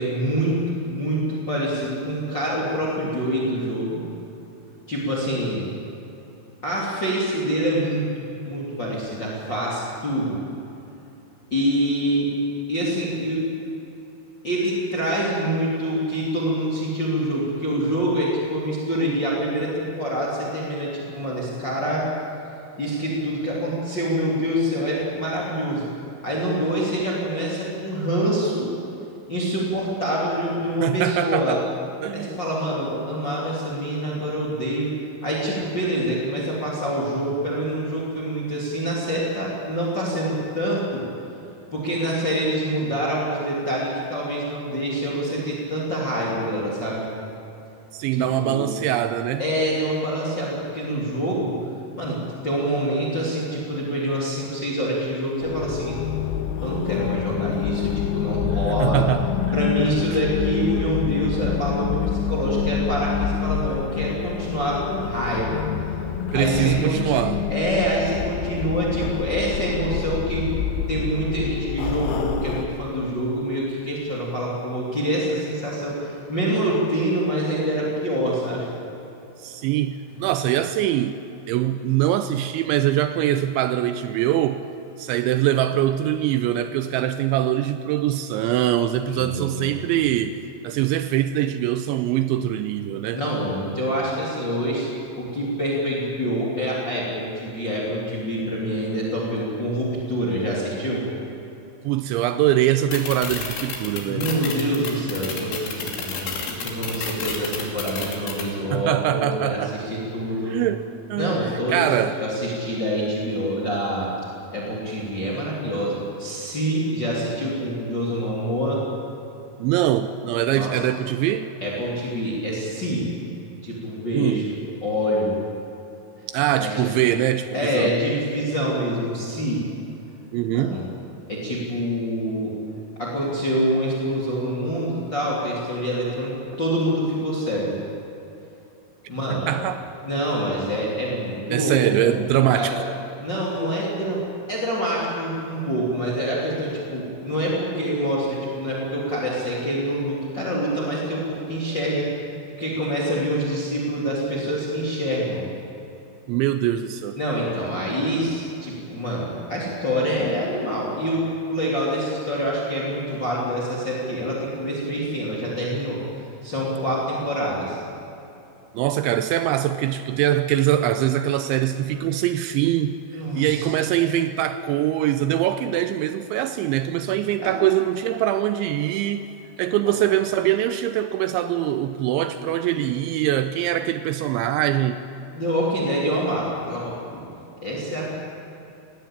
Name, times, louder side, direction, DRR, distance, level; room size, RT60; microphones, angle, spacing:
voice 1, 0.0-4.0 4.9-5.7 6.6-10.4 11.5-12.3 12.7-13.5 14.4-22.1 22.8-25.8 26.2-28.7 29.3-31.6 32.1-34.9 35.2-41.1 41.7-47.1 48.1-48.7 49.4-51.6 52.0-56.0 56.6-59.1 59.5-65.6 66.3-70.5 70.9-78.7 89.1-89.8 93.1-94.9 95.1-101.1 104.1-110.6 111.2-114.1 114.5-118.8 120.5-120.8 121.6-123.1 123.6-124.5 124.8-125.4 126.6-126.9 127.5-129.6 130.5-130.9 131.3-132.6 133.0-137.8 139.1-139.5 140.0-141.7 142.0-142.8 143.2-144.2 144.5-152.1 152.6-155.5 157.2-166.0 166.4-167.8 173.1-173.7 177.4-177.5 179.8-179.9 185.3-187.2 187.6-188.0, equal, 25° left, -5 dB, 3.1 m, -26 dB
voice 2, 30.8-31.7 32.0-32.4 47.9-49.4 58.5-59.3 59.9-60.0 66.3-67.4 79.4-81.2 81.5-84.6 85.0-90.4 90.6-93.2 101.8-104.3 108.7-109.9 110.5-111.4 111.7-112.2 119.6-121.5 124.1-124.4 126.3-127.9 130.3-130.8 139.3-139.8 141.5-142.8 156.3-157.2 168.7-173.0 173.4-179.3 179.6-185.0, right 12 dB, 90° right, 10 dB, 2.6 m, -23 dB
sound 1, 55.4-72.7, left 9 dB, 85° left, 3.8 m, -27 dB
sound 2, 102.9-108.4, left 6 dB, 65° left, 4.9 m, -30 dB
20.0 x 17.0 x 8.8 m, 2.9 s
omnidirectional pair, 6.0 m